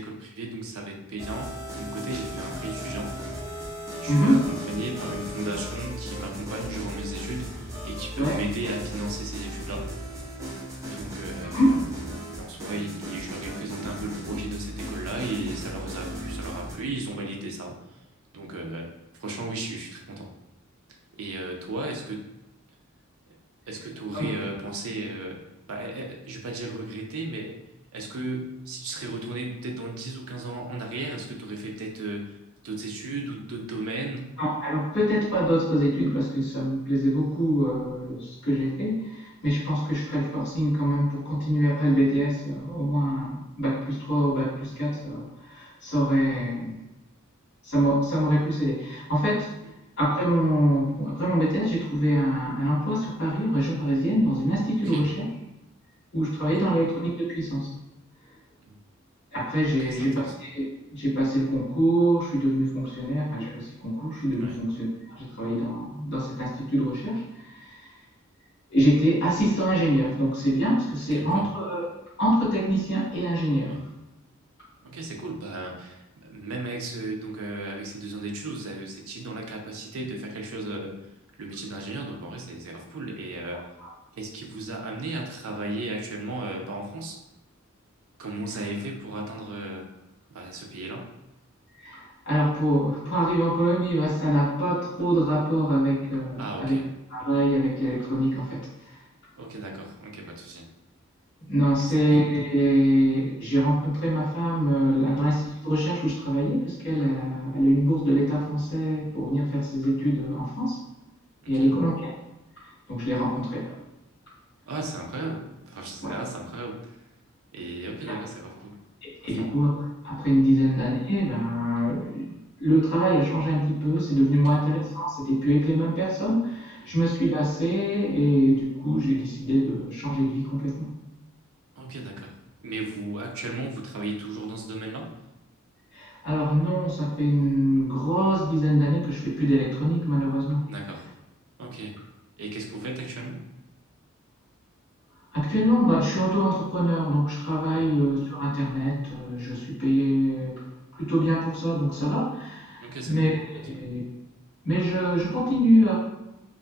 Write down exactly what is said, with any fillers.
école privée, donc ça va être payant. De mon côté, j'ai fait un prêt étudiant. Je suis mmh. accompagné par une fondation qui m'accompagne durant mes études et qui peut ouais. m'aider à financer ces études-là. Donc, euh, mmh. en soi, je leur ai présenté un peu le projet de cette école-là et ça leur a plu, ça leur a plu, ils ont validé ça. Donc, euh, franchement, oui, je suis, je suis très content. Et euh, toi, est-ce que est-ce que tu aurais euh, pensé, euh, bah, je ne vais pas dire regretter, mais est-ce que si tu serais retourné peut-être dans dix ou quinze ans en arrière, est-ce que tu aurais fait peut-être euh, d'autres études ou d'autres domaines? Non, alors peut-être pas d'autres études parce que ça me plaisait beaucoup euh, ce que j'ai fait, mais je pense que je ferais le forcing quand même pour continuer après le B T S, euh, au moins bac plus trois ou bac plus quatre, ça, ça aurait, ça m'aurait plus aidé. En fait, après mon, après mon B T S, j'ai trouvé un, un emploi sur Paris, en région parisienne, dans un institut de recherche où je travaillais dans l'électronique de puissance. Après, j'ai passé, j'ai passé le concours, je suis devenu fonctionnaire, enfin j'ai passé le concours, je suis devenu fonctionnaire, j'ai travaillé dans, dans cet institut de recherche. Et j'étais assistant ingénieur, donc c'est bien parce que c'est entre, entre technicien et ingénieur. Ok, c'est cool. Bah, même avec, ce, donc, euh, avec ces deux ans d'études, vous étiez dans la capacité de faire quelque chose, euh, le métier d'ingénieur, donc en vrai c'est grave cool. Et euh, est-ce qui vous a amené à travailler actuellement euh, pas en France? Comment vous avez fait pour atteindre euh, bah, ce pays-là? Alors pour, pour arriver en Colombie, bah, ça n'a pas trop de rapport avec, euh, ah, okay. avec le travail, avec l'électronique en fait. Ok, d'accord, ok, pas de souci. Non, c'est. J'ai rencontré ma femme euh, dans l'institut de recherche où je travaillais, parce qu'elle a, elle a une bourse de l'État français pour venir faire ses études en France, et elle est colombienne. Donc je l'ai rencontrée là. Ah, c'est incroyable. Enfin, je sais pas, c'est incroyable. Et ok, d'accord, c'est vraiment cool. Et, et du coup, après une dizaine d'années, ben, le travail a changé un petit peu, c'est devenu moins intéressant, c'était plus avec les mêmes personnes. Je me suis lassé et du coup, j'ai décidé de changer de vie complètement. Ok, d'accord. Mais vous, actuellement, vous travaillez toujours dans ce domaine-là? Alors non, ça fait une grosse dizaine d'années que je fais plus d'électronique, malheureusement. D'accord. Ok. Et qu'est-ce que vous faites actuellement? Actuellement, bah, je suis auto-entrepreneur, donc je travaille euh, sur Internet, euh, je suis payé plutôt bien pour ça, donc ça va. Okay, mais, mais je, je continue à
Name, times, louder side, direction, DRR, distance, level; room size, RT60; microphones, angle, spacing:
voice 1, 0.0-1.5 1.8-3.1 4.0-9.9 10.8-11.9 12.4-17.8 18.3-18.9 19.2-20.3 21.2-22.3 23.7-27.6 27.9-32.3 32.6-34.3 49.6-49.7 54.8-55.1 56.6-56.8 58.6-58.7 59.8-60.3 62.9-63.0 64.4-64.6 71.1-71.5 73.6-73.8 74.8-81.0 81.4-83.6 84.1-87.2 88.2-89.9 90.3-91.1 96.4-96.9 99.4-100.7 101.7-102.1 105.1-105.2 111.4-111.7 113.1-113.3 114.7-116.8 117.5-118.8 119.2-119.5 120.5-120.6 124.5-124.6 126.8-126.9 131.8-132.3 132.6-135.1 140.7-141.0 141.6-142.0 142.4-143.5 147.7-147.9 152.8-153.3 153.6-153.9, right 2 dB, 75° right, 1 dB, 0.5 m, -35 dB
sound 1, 1.2-16.7, equal, 15° right, 0.4 m, -36 dB
voice 2, 4.1-4.4 8.2-8.4 11.5-11.7 24.1-24.3 34.4-46.8 47.6-49.5 50.0-55.2 56.1-57.7 59.3-60.6 60.9-67.2 68.7-71.8 72.2-73.7 91.8-96.8 97.1-98.7 101.5-110.8 111.5-112.1 112.9-113.7 116.0-116.2 118.1-118.2 119.0-122.3 122.6-130.9 135.9-140.7 145.3-150.6 150.9-154.0 154.6-155.9, equal, 55° left, -7 dB, 1.2 m, -24 dB
2.5 x 2.5 x 2.2 m, 0.95 s
head